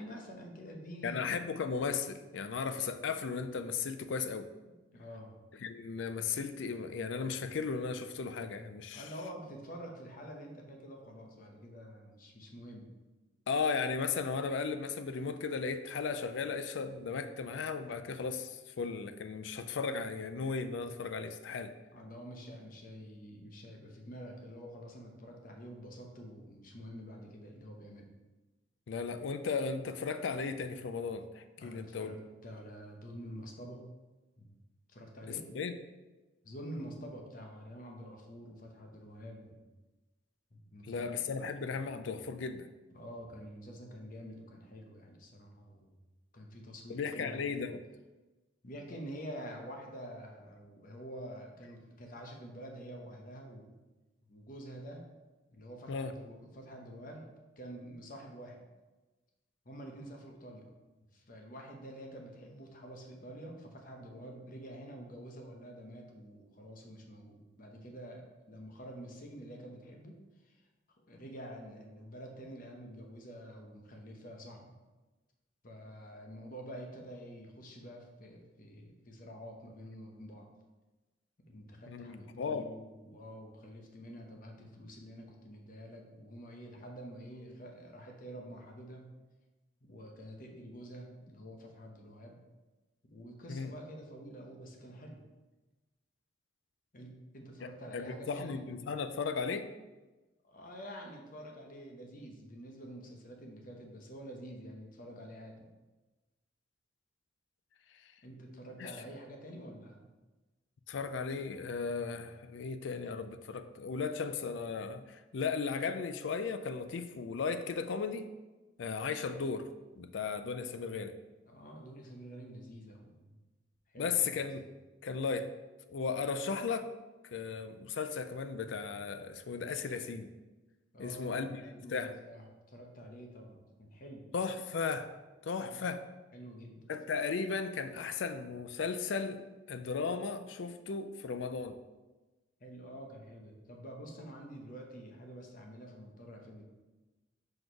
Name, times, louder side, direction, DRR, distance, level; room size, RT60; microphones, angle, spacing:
voice 1, 0.0-1.3 4.7-5.3 8.9-12.9 21.9-28.1 31.6-32.2 32.4-33.9 34.4-34.6 34.9-35.5 36.4-39.7 40.5-41.4 42.9-45.9 46.3-47.5 48.6-53.7 54.3-55.0 55.5-57.3 57.6-58.6 59.6-60.7 61.1-70.6 71.1-74.8 75.6-80.5 81.5-89.1 89.8-92.4 93.0-95.3 96.9-98.7 100.4-105.7 108.2-110.1 121.5-123.4 123.9-124.3 127.3-127.6 130.9-134.3 135.6-135.8 136.3-136.8 142.6-146.6, equal, 45° left, 1 dB, 0.9 m, -48 dB
voice 2, 1.0-4.5 5.6-9.1 13.5-21.7 28.9-32.1 35.5-35.8 40.8-42.7 46.9-47.8 55.9-56.1 81.9-82.7 93.5-93.7 97.9-99.7 108.8-108.9 110.9-118.3 118.8-119.7 120.0-121.2 124.0-124.6 125.0-125.5 125.9-126.9 127.3-130.3 131.0-131.6 131.8-132.1 134.3-135.1 135.4-136.0 136.9-139.4 139.7-141.8, left 5 dB, 70° left, 9 dB, 0.4 m, -36 dB
4.9 x 4.3 x 4.6 m, 1.2 s
head